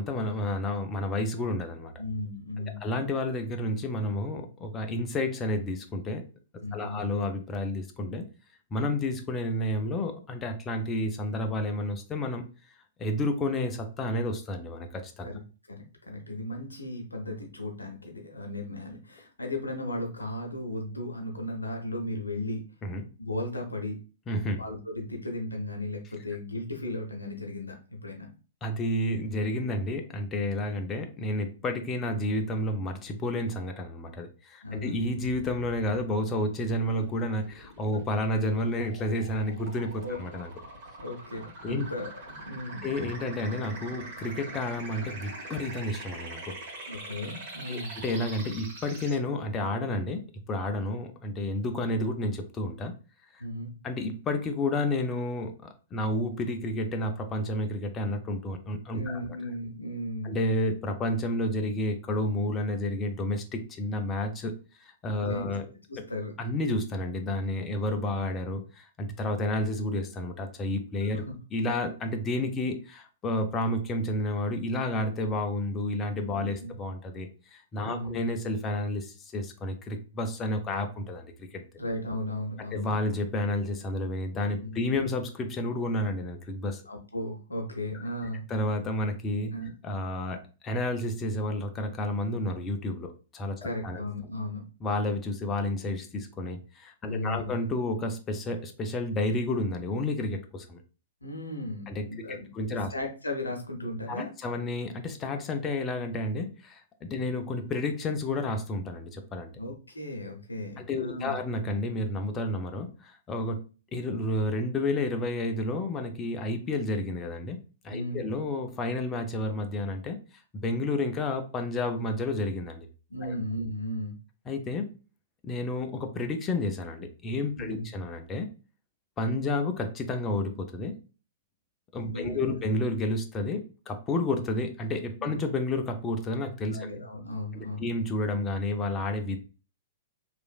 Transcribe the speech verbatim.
అంతా మన మన మన వయసు గూడా ఉండదనమాట. హ్మ్. అంటే హ్మ్. అలాంటి వాళ్ళ దగ్గర నుంచి మనము ఒక ఇన్‌సైట్స్ అనేది తీసుకుంటే, హ్మ్. సలహాలు, అభిప్రాయాలు తీసుకుంటే, మనం తీసుకునే నిర్ణయంలో అంటే అట్లాంటి సందర్భాలేమన్నొస్తే మనం ఎదుర్కొనే సత్తా అనేదొస్తదండి మనకి ఖచ్చితంగా. కరెక్ట్. కరెక్ట్. కరెక్ట్. ఇది మంచి పద్ధతి చూడటానికిది ఆహ్, నిర్ణయాలు. అయితే ఎప్పుడైనా వాళ్ళు కాదు, వద్దు అనుకున్న దారిలో మీరు వెళ్ళి హుహు. బోల్తా పడి హుహు. వాళ్ళతోటి తిట్లు తినటం గాని, లేకపోతే గిల్టీ ఫీల్ అవ్వటం గాని జరిగిందా ఎప్పుడైనా? అది జరిగిందండి. అంటే ఎలాగంటే, నేనిప్పటికీ నా జీవితంలో మర్చిపోలేని సంఘటననమాట అది. అంటే ఆహా! ఈ జీవితంలోనే గాదు, బహుశా వచ్చే జన్మలో కూడా న ఓహ్! పలానా జన్మలో నేను ఇట్లా చేశానని ఓహ్! గుర్తుండిపోతదనమాట నాకు. ఓకే. ఏం అంత హ్మ్. ఏ ఏంటంటే అండి, నాకు క్రికెట్ ఆడడం అంటే విపరీతంగా ఇష్టమండి నాకు. ఓకే. ఎ హ్మ్. అంటే ఎలాగంటే, ఇప్పటికి నేను అంటే ఆడనండి. ఇప్పుడు ఆడను. అంటే ఎందుకు అనేది గూడా నేను చెప్తూ ఉంటా. హుహు. అంటే ఇప్పటికి కూడా నేను ఆహ్, నా ఊపిరి క్రికెటే, నా ప్రపంచమే క్రికెటే అన్నట్టు ఉంటూ ఉం హ్మ్. ఉంటాననమాట. హ్మ్. హ్మ్. అంటే ప్రపంచంలో జరిగే ఎక్కడో మూలన జరిగే డొమెస్టిక్ చిన్న మ్యాచ్ ఆహ్, చూస్తారు. అన్నీ జూస్తానండి. దాన్ని ఎవరు బాగా ఆడారు, అంటే తర్వాత ఎనాలిసిస్ గూడా చేస్తాననమాట. అచ్చా! ఈ ప్లేయర్ ఇలా అంటే దీనికి ఆహ్, ప్రాముఖ్యం చెందినవాడు ఇలాగ ఆడితే బాగుండు, ఇలాంటి బాలేస్తే బావుంటది. నాకు హ్మ్. నేనే సెల్ఫ్ అనాలిసిస్ చేసుకొని క్రిక్ బస్ అనే ఒక యాప్ ఉంటదండి క్రికెట్‌ది. రైట్. అవునవును. అంటే అవును. వాళ్ళు చెప్పే అనాలిసిస్ అందులో విని, దాని హ్మ్. ప్రీమియం సబ్స్క్రిప్షన్ గూడా కొన్నానండి నేను క్రిక్ బస్. అబ్బో! ఓకే. ఆ! తర్వాత మనకి ఆ! ఆహ్, అనాలిసిస్ చేసేవాళ్ళు రకరకాల మందున్నారు యూట్యూబ్‌లో. చాలా చాలా కరెక్ట్. ఛానెల్స్. అవును. అవును. వాళ్ళవి చూసి వాళ్ళ ఇన్‌సైట్స్ తీసుకొని, అంటే హ్మ్. నాకంటూ ఒక స్పెష స్పెషల్ డైరీ గూడా ఉందండి. ఓన్లీ క్రికెట్ కోసమే. హ్మ్. అంటే క్రికెట్ గురించి రాస్ స్టాట్స్ అవి రాసుకుంటూ ఉంటారా? స్టాట్స్ అవన్నీ అంటే స్టాట్స్ అంటే ఎలాగంటే అండి, అంటే నేను కొన్ని ప్రిడిక్షన్స్ గూడా రాస్తూ ఉంటానండి చెప్పాలంటే. ఓకే. ఓకే. అంటే ఆ! ఉదాహరణకండి మీరు నమ్ముతారో నమ్మరో, ఒక ఇరు రెండు వేల ఇరవై ఐదులో మనకి ఐపీఎల్ జరిగింది గదండీ! హ్మ్. ఐపీఎల్‌లో ఫైనల్ మ్యాచ్ ఎవరి మధ్య అనంటే, బెంగుళూరు ఇంకా పంజాబ్ మధ్యలో జరిగిందండి ఫైనల్. హ్మ్. హ్మ్. హ్మ్. అయితే నేను ఒక ప్రిడిక్షన్ జేశానండి. ఏం హ్మ్. ప్రిడిక్షన్ అనంటే, పంజాబ్ ఖచ్చితంగా ఓడిపోతది. బెంగుళూరు, హ్మ్. బెంగుళూరు గెలుస్తది. కప్ గూడా కొడతది. అంటే ఎప్పటినుంచో బెంగుళూరు కప్ కొడతదని నాకు అదే. తెలుసండి. అవును. అవును. అంటే అవును. టీమ్ చూడడం గాని, వాళ్ళు ఆడే వి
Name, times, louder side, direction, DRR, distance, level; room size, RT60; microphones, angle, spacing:
voice 1, 0.0-1.9 2.8-6.2 6.7-8.3 8.7-12.5 13.0-15.3 22.8-23.0 24.3-24.6 28.6-40.5 41.6-41.9 42.8-46.6 47.7-52.9 53.3-53.4 53.8-59.2 60.2-65.6 66.4-71.2 71.5-81.7 82.7-86.8 88.5-89.5 89.8-94.0 94.8-100.8 101.9-102.9 104.1-109.5 110.8-113.6 113.9-120.2 120.6-122.9 123.2-123.4 124.5-124.9 125.4-128.5 129.2-130.9 131.9-136.9 137.5-139.4, left 1 dB, 20° left, 5 dB, 0.5 m, -31 dB
voice 2, 2.0-2.9 6.6-7.0 15.2-15.4 15.7-22.6 23.2-24.0 24.6-28.3 34.6-35.0 40.0-40.2 41.0-42.9 46.9-47.9 53.4-53.7 58.9-60.4 65.3-65.6 65.9-66.3 71.1-71.3 76.4-76.7 77.8-78.2 81.8-82.9 84.6-85.1 86.9-88.4 89.5-89.7 93.6-94.7 97.0-97.5 101.2-104.3 109.6-111.4 117.9-118.2 123.1-124.1 127.6-127.8 132.1-132.6 135.2-135.3 136.7-137.9, left 1 dB, 85° left, 1 dB, 0.8 m, -36 dB
sound 1, 34.9-49.1, right 2 dB, 45° right, 1.4 m, -44 dB
2.9 x 2.5 x 2.3 m, 0.35 s
figure-of-eight pair, 110°, 0 cm